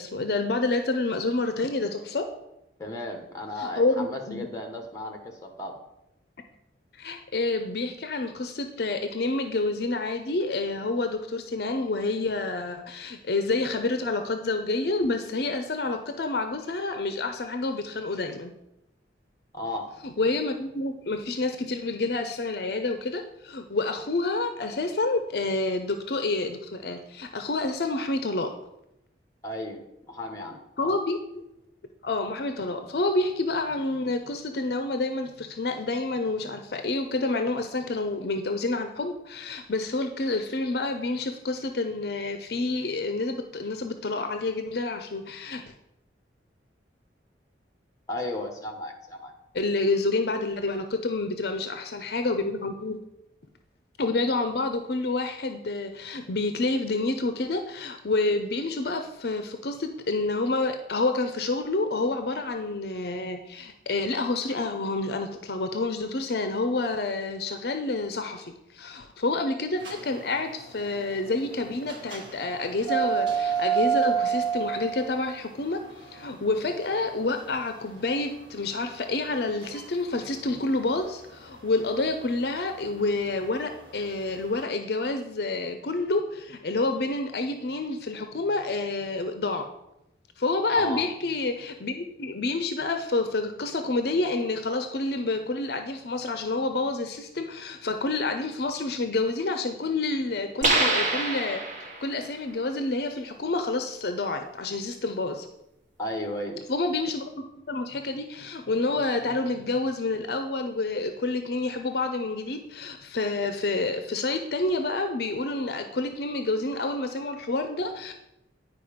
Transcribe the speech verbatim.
اسمه ايه ده البعض لا يكتب المأذون مرتين، ده تحفة. تمام، انا هو اتحمست جدا ان اسمع عن القصه بتاعته. آه، بيحكي عن قصة آه، اتنين متجوزين عادي. آه، هو دكتور سنان وهي آه، زي خبيرة علاقات زوجية، بس هي أساسا علاقتها مع جوزها مش أحسن حاجة وبيتخانقوا دايما. اه. وهي ما ما فيش ناس كتير بتجيلها اساسا العياده وكده. واخوها اساسا آه، دكتور ايه دكتور آه، اخوها اساسا محامي طلاق. ايوه، محامي يعني. فهو بي اه محامي طلاق. فهو بيحكي بقى عن قصه ان هما دايما في خناق دايما ومش عارفه ايه وكده، مع انهم اساسا كانوا متجوزين عن حب. بس هو الك- الفيلم بقى بيمشي في قصه ان في نسبه نسب الطلاق عاليه جدا، عشان ايوه، سامعك سامعك. الزوجين بعد اللي علاقتهم بتبقى مش احسن حاجه وبيبقوا وبيبعدوا عن بعض، وكل واحد آه، بيتلهي في دنيته وكده. وبيمشوا بقى في في قصة ان هما هو كان في شغله، وهو عبارة عن آه، آه، لا هو سوري، انا هو مش- انا اتلخبطت، هو مش دكتور سنان، هو آه، شغال صحفي. فهو قبل كده كان قاعد في زي كابينة بتاعت آه، أجهزة أجهزة وسيستم وحاجات كده تبع الحكومة. وفجأة وقع كوباية مش عارفة ايه على السيستم، فالسيستم كله باظ. والقضايا كلها وورق آه، الورق الجواز آه، كله اللي هو بين اي اتنين في الحكومة آه، ضاع. فهو بقى اه. بيحكي بيحكي- بيمشي بقى في في قصة كوميدية ان خلاص كل كل اللي قاعدين في مصر عشان هو بوظ السيستم. فكل اللي قاعدين في مصر مش متجوزين عشان كل ال... كل كل كل اسامي الجواز اللي هي في الحكومة خلاص ضاعت عشان السيستم باظ. ايوه ايوه. فهم بيمشوا بقى في القصة المضحكة دي، وان هو تعالوا نتجوز من الاول وكل اتنين يحبوا بعض من جديد. في في في سايد تانية بقى بيقولوا ان كل اتنين متجوزين اول ما سمعوا الحوار ده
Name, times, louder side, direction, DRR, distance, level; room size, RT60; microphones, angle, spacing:
voice 1, 0.0-2.2 3.6-4.5 7.0-18.5 20.0-28.5 30.8-31.2 32.0-45.6 49.5-53.0 54.0-89.7 90.4-101.6 102.0-105.5 106.7-107.2 107.7-118.1, left 3 dB, 55° left, 7 dB, 0.5 m, -28 dB
voice 2, 2.8-5.8 19.5-20.0 29.4-29.8 30.1-31.0 48.1-49.3 90.7-91.1 106.0-106.7, left 1 dB, 20° left, 4 dB, 1.1 m, -34 dB
sound 1, 69.8-84.5, right 8 dB, 80° right, 1.5 m, -31 dB
sound 2, 100.6-102.2, right 2 dB, 40° right, 1.4 m, -25 dB
9.5 x 4.8 x 5.0 m, 0.87 s
head